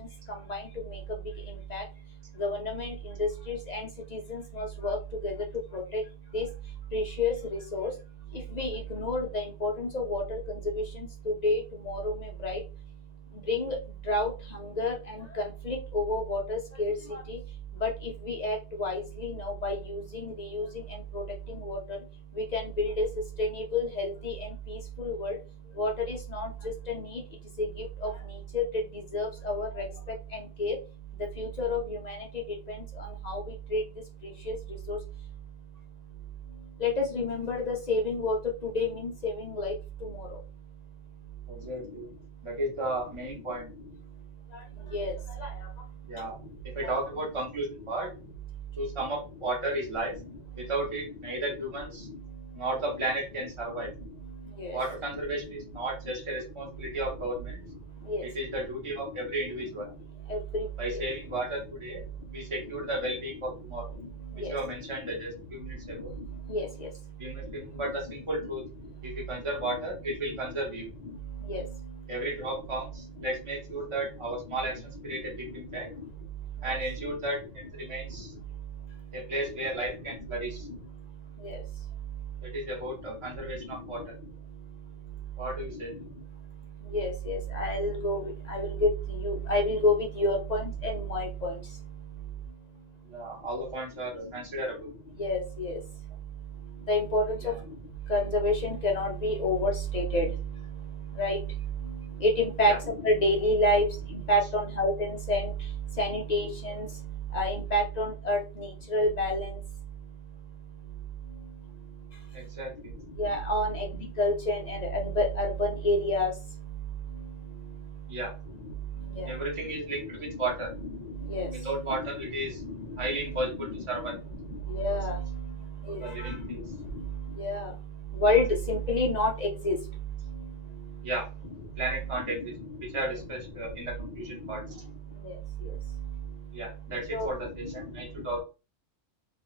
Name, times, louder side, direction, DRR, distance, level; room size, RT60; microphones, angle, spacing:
voice 1, 2.4-2.9 3.2-5.0 5.2-5.3 5.7-6.0 6.3-6.5 6.9-7.9 8.6-10.4 10.7-10.8 11.3-11.6 11.9-12.1 12.4-12.6 13.5-13.8 14.1-14.3 14.8-14.9 15.7-17.4 17.8-17.9 18.3-20.0 20.4-20.7 21.1-21.2 21.7-21.8 22.5-23.1 23.4-24.4 25.0-25.4 25.8-26.5 26.9-27.0 28.0-28.1 28.5-28.6 29.1-29.9 30.6-30.8 31.4-31.8 32.1-32.2 33.2-33.4 33.7-33.8 34.5-34.6 34.9-35.0 36.8-38.4 38.7-39.7 44.9-45.1 45.4-45.5 46.8-46.9 54.6-54.8 58.1-58.2 60.3-60.7 64.4-64.5 66.5-66.9 71.5-71.6 81.4-81.6 86.9-88.2 88.5-88.9 89.2-91.5 95.2-95.8 96.9-97.5 98.1-100.3 101.2-101.4 102.2-103.9 104.3-105.5 106.0-106.9 107.3-108.4 108.9-109.5 113.2-113.9 114.2-116.3 119.2-119.3 120.8-120.9 121.3-121.5 124.7-125.2 125.9-126.4 127.4-127.7 128.2-129.8 137.1-137.3, left 1 dB, 55° left, 2 dB, 0.4 m, -28 dB
voice 2, 41.5-42.1 42.4-43.7 46.1-48.1 48.8-50.2 50.6-52.1 52.6-53.9 54.7-57.6 58.2-59.9 60.8-62.0 62.3-63.9 64.4-66.1 67.2-68.6 69.0-70.9 72.1-75.9 76.6-77.4 77.7-78.3 79.1-80.7 82.4-84.1 85.4-85.9 93.1-94.9 97.4-97.5 102.7-102.8 112.3-113.0 118.1-118.3 119.2-120.7 121.5-122.6 123.0-124.2 125.9-126.6 131.0-131.3 131.8-132.5 132.8-134.6 136.5-138.4, right 1 dB, 30° right, -2 dB, 0.7 m, -34 dB
2.3 x 2.3 x 3.0 m, 0.30 s
omnidirectional pair, 1.2 m